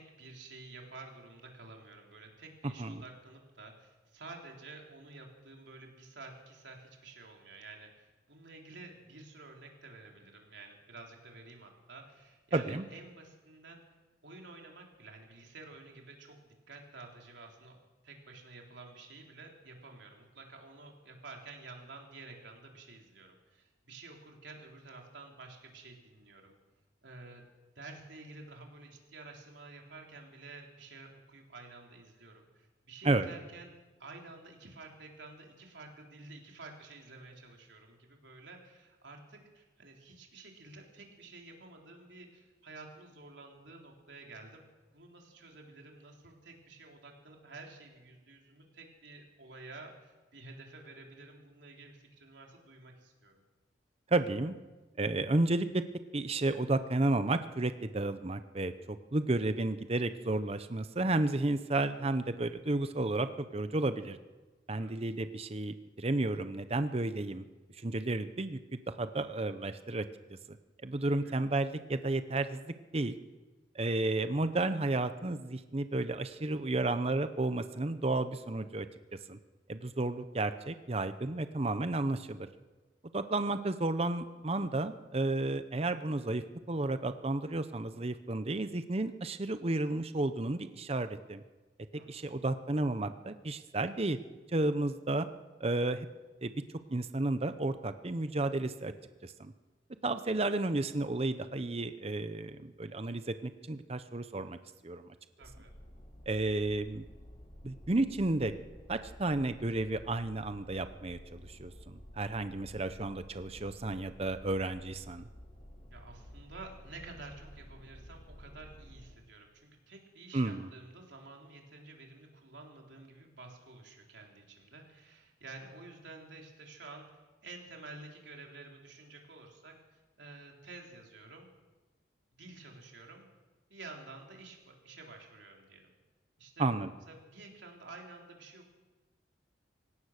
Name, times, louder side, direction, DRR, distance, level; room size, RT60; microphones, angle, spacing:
voice 1, 0.0-13.9 14.2-17.8 18.0-26.6 27.0-27.4 27.8-33.7 34.0-44.6 44.9-53.4 64.7-64.9 71.2-71.4 91.9-92.4 105.4-105.7 115.9-131.5 132.3-133.3 133.7-135.9 136.4-136.7 137.1-138.7, right 3 dB, 80° right, 1 dB, 3.8 m, -51 dB
voice 2, 12.5-12.8 33.0-33.3 54.1-54.6 55.0-55.7 56.1-64.2 64.7-67.4 67.8-70.0 70.8-73.1 73.7-78.9 79.3-79.4 79.7-82.5 83.1-91.4 92.1-94.2 94.5-95.3 95.6-96.1 96.4-96.6 96.9-98.9 99.2-99.5 100.0-104.6 104.8-105.0 106.3-107.0 107.6-108.5 108.9-115.2 120.3-120.7 136.6-136.9, right 2 dB, 35° right, 11 dB, 0.8 m, -32 dB
sound 1, 105.4-119.1, equal, 40° left, 7.1 m, -52 dB
24.0 x 17.0 x 6.6 m, 1.2 s
head